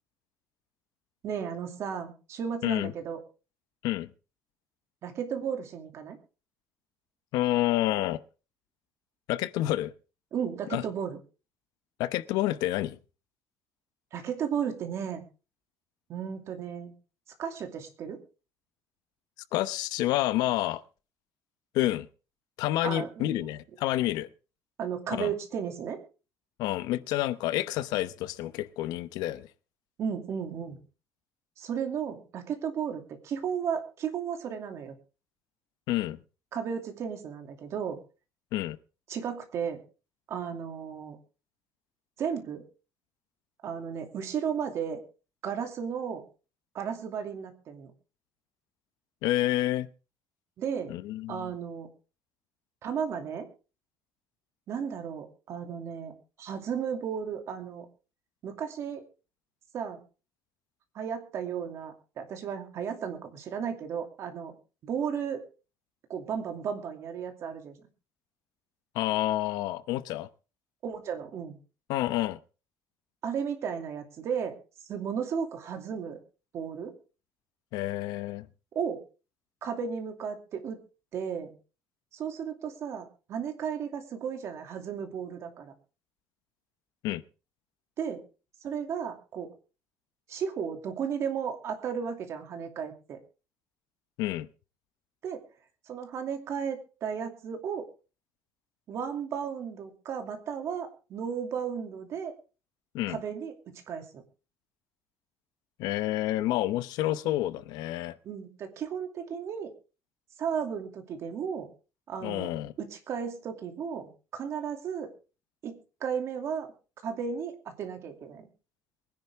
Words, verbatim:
ねえ、あのさ、週末なんだうん、けど、うん。ラケットボールしに行かない？うーん。ラケットボール。うん、ラケットあ、ボール。ラケットボールって何？ラケットボールってね、うーんとね、スカッシュって知ってる？スカッシュは、まあ、うん。たまにあ、見るね。たまに見る。あの、うん。壁打ちテニスね。うん。めっちゃなんか、エクササイズとしても結構人気だよね。うんうんうん。それのラケットボールって基本は、基本はそれなのよ。うん。壁打ちテニスなんだけど、うん。違くて、あのー全部、あのね、後ろまでガラスの、ガラス張りになってんの。ええー。うで、あん。の、球がね、なんだろう、あのね、弾むボール、あの、昔さ、流行ったような、で私は流行ったのかもしれないけど、あの、ボール、こう、バンバンバンバンやるやつあるじゃない。あー、おもちゃ。おもちゃの、うん。うんうん。あれみたいなやつで、す、ものすごく弾むボールえを壁に向かって打って、そうするとさ、跳ね返りがすごいじゃない、弾むボールだから。ー、うん。で、それが、こう、四方どこにでも当たるわけじゃん、跳ね返って。うん。で、その跳ね返ったやつを、ワンバウンドか、またはノーバウンドでうん。壁に打ち返すの。えー、まあ面白そうだね。うん。だ基本的に、サーブの時でも、あうの、ん。打ち返す時も、必ずいっかいめは壁に当てなきゃいけない。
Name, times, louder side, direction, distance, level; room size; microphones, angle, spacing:
voice 1, 1.2-3.2 5.0-6.2 10.3-11.2 14.1-15.2 16.1-16.9 17.4-18.2 22.8-23.4 24.8-26.0 30.0-30.8 31.6-35.0 36.5-38.0 39.1-39.8 40.3-41.2 42.2-42.6 43.6-45.0 45.4-46.2 46.7-47.9 50.6-50.9 51.3-51.9 52.8-53.5 54.7-57.9 58.4-59.0 59.7-60.0 60.9-64.5 64.8-65.4 66.1-67.8 70.8-71.6 73.2-74.6 74.9-76.2 76.5-76.9 78.7-79.0 79.6-80.8 81.1-81.5 82.1-85.7 88.0-88.2 88.6-89.5 90.3-93.2 95.2-95.4 95.9-97.9 98.9-102.3 103.1-103.5 103.9-104.2 108.2-109.7 110.4-111.7 112.1-112.5 112.8-115.1 115.6-116.7 117.0-118.5, right 7 dB, 45° right, 2.6 m, -34 dB
voice 2, 7.3-8.2 9.3-9.9 10.7-10.8 12.0-13.0 19.5-20.8 21.7-22.1 22.6-24.3 25.2-25.3 26.6-29.5 35.9-36.2 38.5-38.8 49.2-49.9 50.9-51.5 68.9-70.3 71.9-72.4 77.7-78.5 87.0-87.2 94.2-94.5 102.9-103.2 105.8-108.1 112.2-112.7, left 15 dB, 90° left, 0.8 m, -29 dB
23.0 x 10.5 x 3.6 m
cardioid pair, 170°, 7 cm